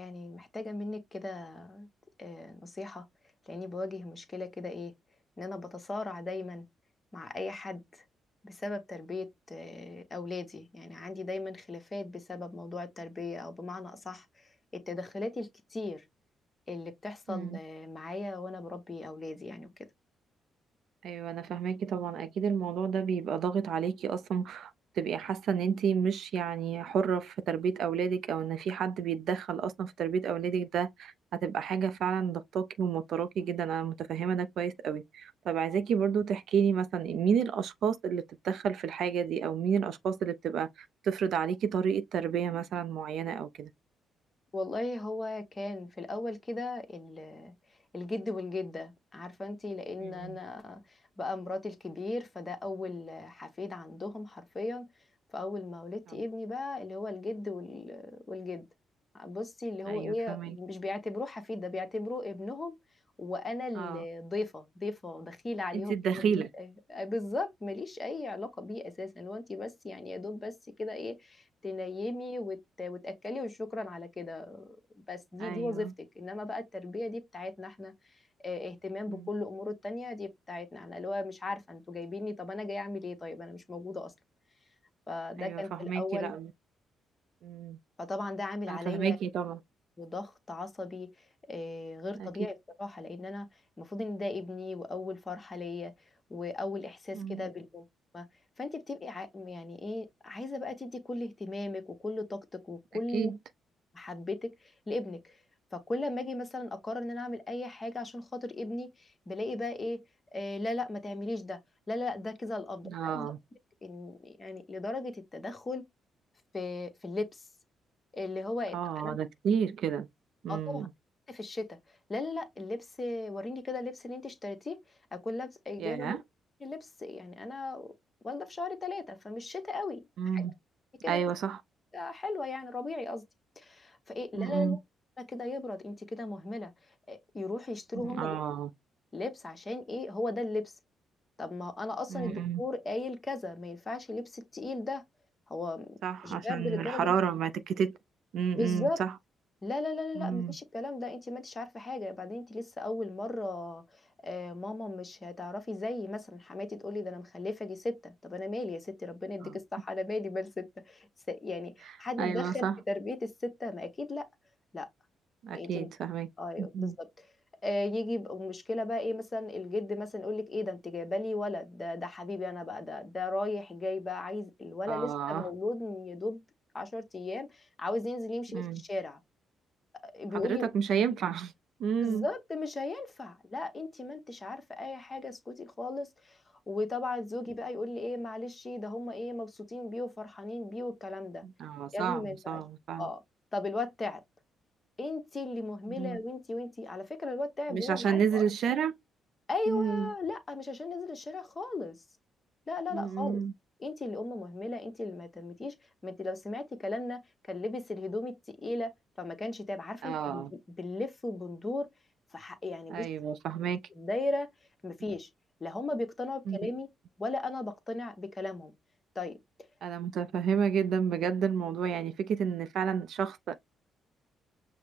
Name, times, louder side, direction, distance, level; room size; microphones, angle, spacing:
voice 1, 0.0-1.9 2.2-3.0 3.5-4.9 5.4-6.6 7.1-8.0 8.4-16.0 16.7-19.9 44.5-47.5 47.9-50.8 51.2-54.8 55.3-58.6 59.1-62.7 63.2-70.5 70.8-74.8 75.1-75.9 76.1-77.9 78.4-84.1 85.1-86.3 88.0-89.2 90.0-91.1 91.5-93.5 93.8-95.9 96.3-97.9 98.1-98.3 98.6-103.3 103.9-105.4 105.7-110.0 110.3-111.6 111.9-113.3 113.8-115.8 116.5-117.4 118.1-119.2 120.5-120.9 121.3-121.8 122.1-124.8 125.1-126.2 126.6-127.9 128.2-130.1 130.3-130.4 131.0-131.2 131.9-133.2 133.6-134.8 135.2-136.7 137.1-138.4 139.1-140.6 141.4-145.0 145.5-145.9 146.2-147.1 148.5-149.0 149.6-153.8 154.2-164.3 164.7-164.9 165.5-165.9 166.4-167.3 167.6-176.4 176.7-179.2 180.0-180.7 182.0-186.4 186.7-191.4 191.9-192.6 193.0-193.2 193.5-194.2 195.0-198.5 199.5-202.0 202.7-203.4 203.8-205.7 206.0-207.2 207.5-208.9 209.2-210.4 210.8-211.9 212.3-213.1 213.9-214.5 214.8-215.3 215.6-216.9 217.2-218.7 219.1-219.4, left 2 dB, 30° left, 1.0 m, -37 dB
voice 2, 21.0-24.7 25.0-31.1 31.4-40.7 41.0-43.7 50.0-50.4 56.1-56.2 59.9-60.6 63.8-64.0 65.7-66.5 75.4-75.9 79.1-79.3 85.4-86.5 87.4-87.8 88.7-89.6 92.2-92.3 97.1-97.5 103.1-103.4 112.9-113.4 118.7-120.1 120.4-120.9 125.8-126.2 130.2-130.5 131.1-131.6 134.4-134.8 138.2-138.7 142.1-142.6 146.0-148.0 148.3-149.1 150.2-150.5 162.2-162.7 165.4-166.3 166.6-166.9 174.9-175.4 178.5-178.8 180.5-181.5 181.8-182.2 191.6-193.1 196.0-196.2 197.7-198.9 199.7-200.1 202.9-203.5 210.0-210.5 212.9-213.8 216.5-216.7 219.8-223.6, right 7 dB, 70° right, 0.4 m, -31 dB
5.7 x 2.0 x 3.4 m
cardioid pair, 90°, 0 cm